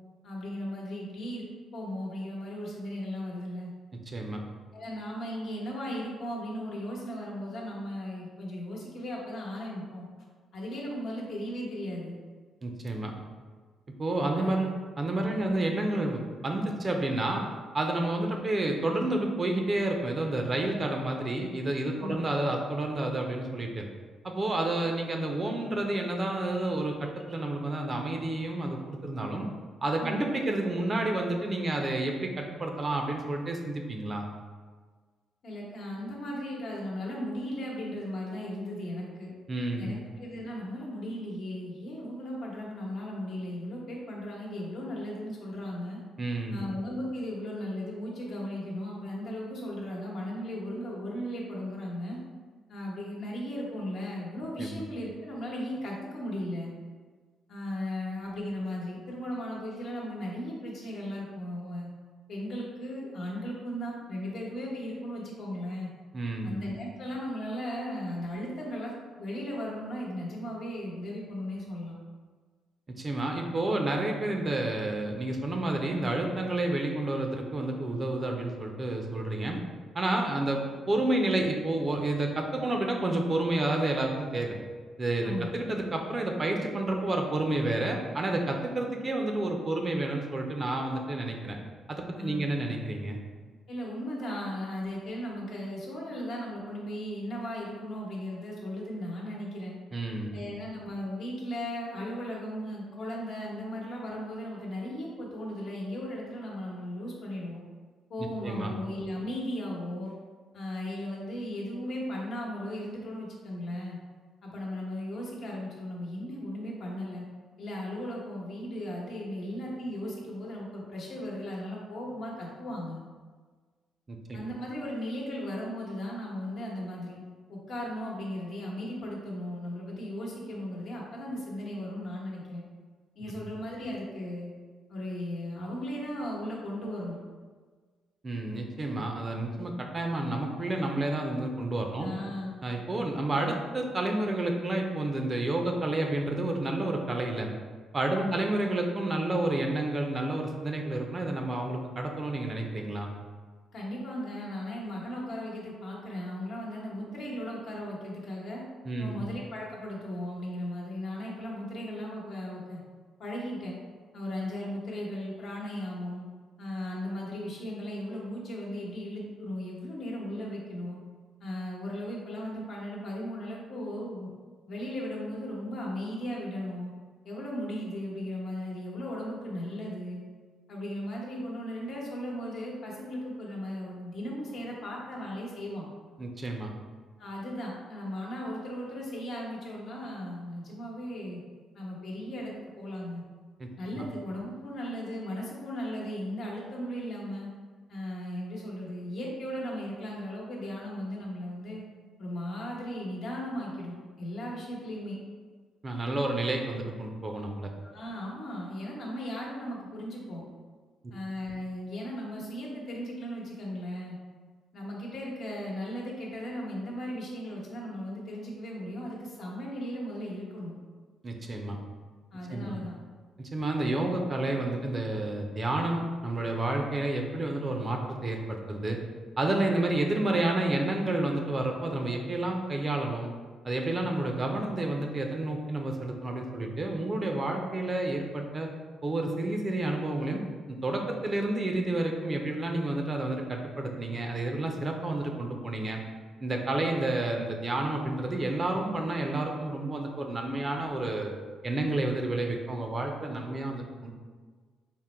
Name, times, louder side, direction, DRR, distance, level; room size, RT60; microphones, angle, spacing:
voice 1, 0.2-1.5 1.7-3.7 4.7-10.1 10.5-12.2 14.3-14.5 15.3-15.5 22.0-22.3 30.0-30.3 35.4-39.3 39.8-46.0 46.5-52.2 52.7-56.7 57.5-61.9 62.3-65.9 66.4-72.0 85.2-85.5 92.1-92.5 93.7-99.7 100.3-107.6 108.1-110.1 110.5-114.0 114.4-117.2 117.6-123.0 124.3-127.2 127.5-132.6 133.1-134.5 134.9-137.2 142.0-142.5 148.1-148.4 153.7-158.6 159.0-162.8 163.2-163.8 164.1-166.2 166.6-171.0 171.4-174.3 174.7-176.9 177.2-180.2 180.7-185.9 187.2-191.4 191.7-193.2 193.8-197.5 197.9-201.8 202.2-205.2 207.8-210.4 211.1-214.2 214.7-220.8 222.3-223.0, equal, 65° left, -3 dB, 1.0 m, -36 dB
voice 2, 4.1-4.4 12.6-13.1 14.0-14.7 15.0-17.4 17.7-23.9 24.2-29.5 29.8-34.3 39.5-40.0 46.2-46.6 54.6-54.8 66.1-66.6 73.0-79.6 79.9-84.6 85.0-91.6 91.9-93.2 99.9-100.4 108.2-108.7 124.1-124.4 133.3-133.5 138.2-142.1 142.6-147.5 147.9-153.1 158.8-159.2 186.2-186.7 193.6-194.1 205.8-207.7 221.2-221.8 222.5-222.8 223.4-229.0 229.4-233.3 233.6-238.7 239.0-240.4 240.7-246.0 246.4-251.3 251.6-254.1, right 2 dB, 30° right, 2 dB, 0.5 m, -30 dB
3.6 x 2.1 x 4.3 m, 1.5 s
cardioid pair, 90°, 0 cm